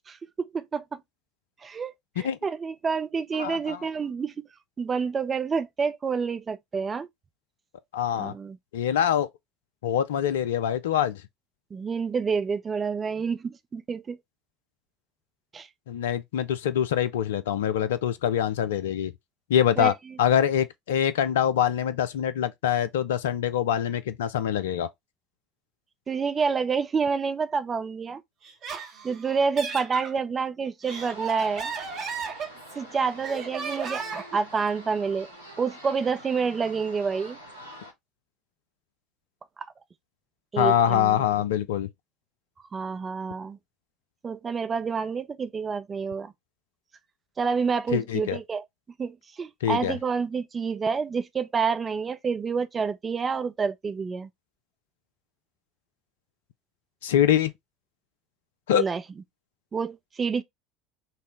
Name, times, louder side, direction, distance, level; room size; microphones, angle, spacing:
voice 1, 0.1-0.8 1.6-4.3 4.8-7.1 8.1-8.6 11.7-14.2 15.5-15.7 19.8-20.2 26.1-28.2 29.0-31.7 32.8-35.3 35.6-37.4 40.5-41.3 42.7-43.6 44.2-46.3 47.4-48.6 49.0-54.3 58.7-59.0 59.7-60.4, right 5 dB, 25° right, 0.5 m, -28 dB
voice 2, 3.4-3.9 7.9-8.3 8.7-9.3 9.8-11.2 15.9-19.1 19.5-24.9 40.6-41.9 47.9-48.4 49.6-50.0 57.0-57.5 58.7-58.8, left 9 dB, 70° left, 0.3 m, -24 dB
Laughter, 28.4-30.1 30.7-32.9 33.2-34.4, right 5 dB, 45° right, 0.9 m, -35 dB
sound 1, 30.9-37.9, equal, 90° right, 0.7 m, -46 dB
4.0 x 2.0 x 3.1 m
figure-of-eight pair, 65°, 0 cm